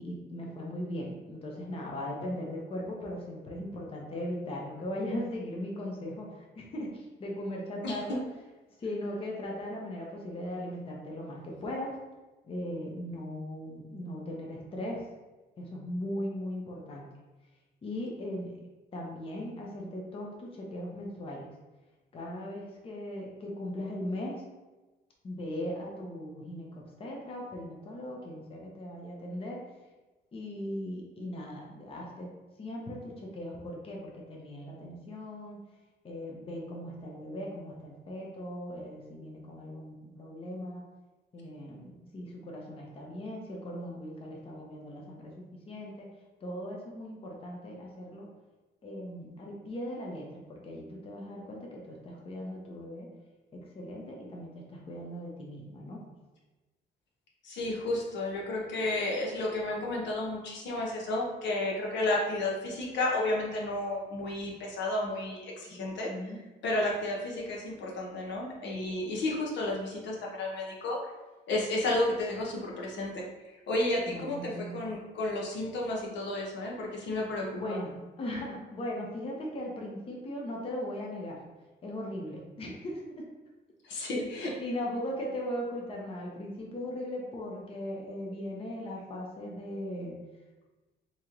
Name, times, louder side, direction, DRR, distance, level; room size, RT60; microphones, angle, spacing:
voice 1, 0.0-8.2 8.8-12.0 12.5-15.0 15.6-17.1 17.8-18.6 18.9-21.5 22.1-24.4 25.2-29.6 30.3-32.3 32.6-35.6 36.0-40.8 41.3-46.1 46.4-48.3 48.8-53.1 53.5-56.0 66.1-66.4 74.1-74.8 77.2-81.4 81.8-83.3 84.2-84.3 84.6-90.2, left 1 dB, 30° left, -2 dB, 0.7 m, -38 dB
voice 2, 7.8-8.2 57.4-66.1 66.6-71.0 71.5-77.8 83.8-84.6, left 2 dB, 70° left, -2 dB, 0.8 m, -32 dB
3.0 x 2.9 x 3.7 m, 1.1 s
cardioid pair, 140°, 19 cm